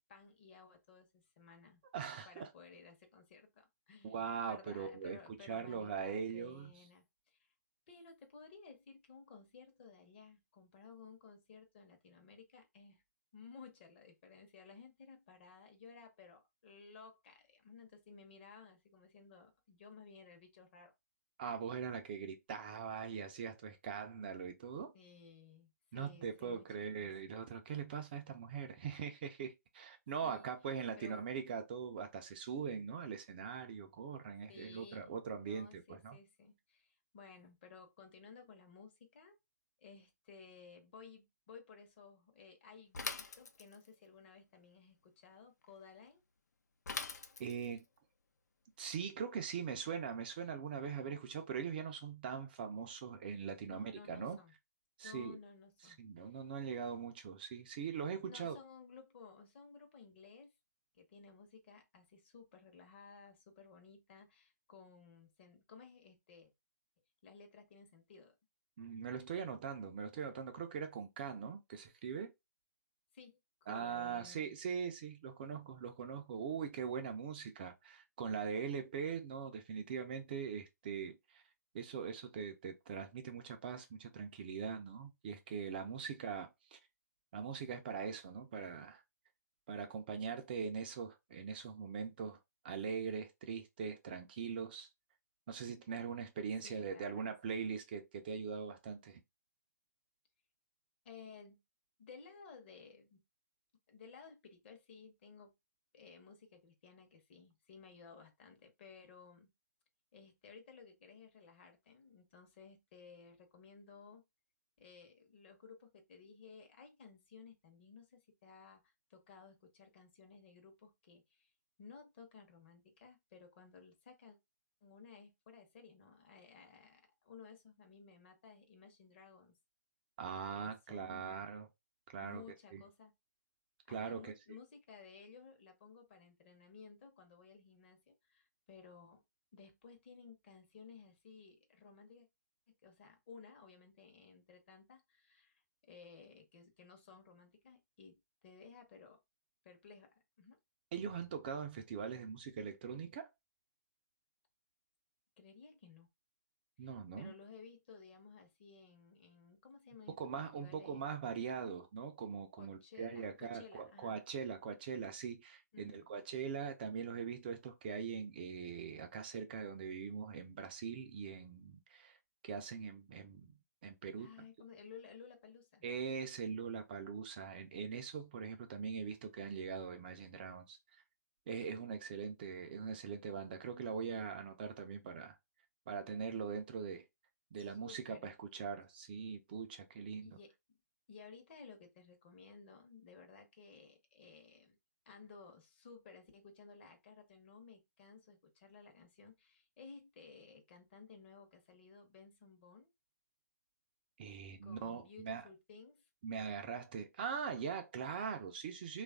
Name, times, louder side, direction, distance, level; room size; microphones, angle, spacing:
voice 1, 0.1-1.8 2.2-7.4 7.9-13.0 13.3-20.9 24.9-26.7 27.0-27.1 30.2-30.5 31.0-31.2 34.5-39.4 39.8-46.2 53.7-54.5 55.0-56.0 56.3-56.4 58.2-60.5 60.9-66.5 67.2-68.3 73.1-74.5 96.6-97.2 101.0-101.6 102.0-103.2 103.9-105.5 105.9-109.5 110.1-114.2 114.8-121.5 121.8-124.4 124.8-129.5 130.4-131.4 132.2-133.1 133.9-139.2 139.5-142.3 142.8-145.6 145.9-149.2 149.6-150.6 155.4-156.1 156.8-156.9 157.2-161.0 162.6-164.2 165.7-166.1 174.2-175.8 187.6-188.3 190.2-190.5 191.1-194.8 195.1-202.9 204.6-206.1, left 5 dB, 35° left, 0.8 m, -57 dB
voice 2, 1.9-2.5 4.0-6.7 21.4-24.9 25.9-36.2 47.4-47.9 48.8-54.4 55.0-55.4 55.8-58.6 68.8-72.3 73.7-81.4 81.7-86.8 87.3-89.0 89.7-92.4 92.6-94.9 95.5-99.2 130.2-131.7 132.1-132.4 132.7-132.8 133.9-134.3 150.9-153.3 156.8-157.3 160.1-172.2 172.4-173.5 173.8-174.3 175.8-180.8 181.5-185.4 185.9-187.0 187.5-190.4 204.2-205.4 206.2-209.0, right 6 dB, 35° right, 0.4 m, -42 dB
Bicycle / Mechanisms, 42.9-43.9 46.9-47.8, left 4 dB, 70° left, 0.5 m, -42 dB
3.2 x 2.4 x 2.2 m
figure-of-eight pair, 140°, 10 cm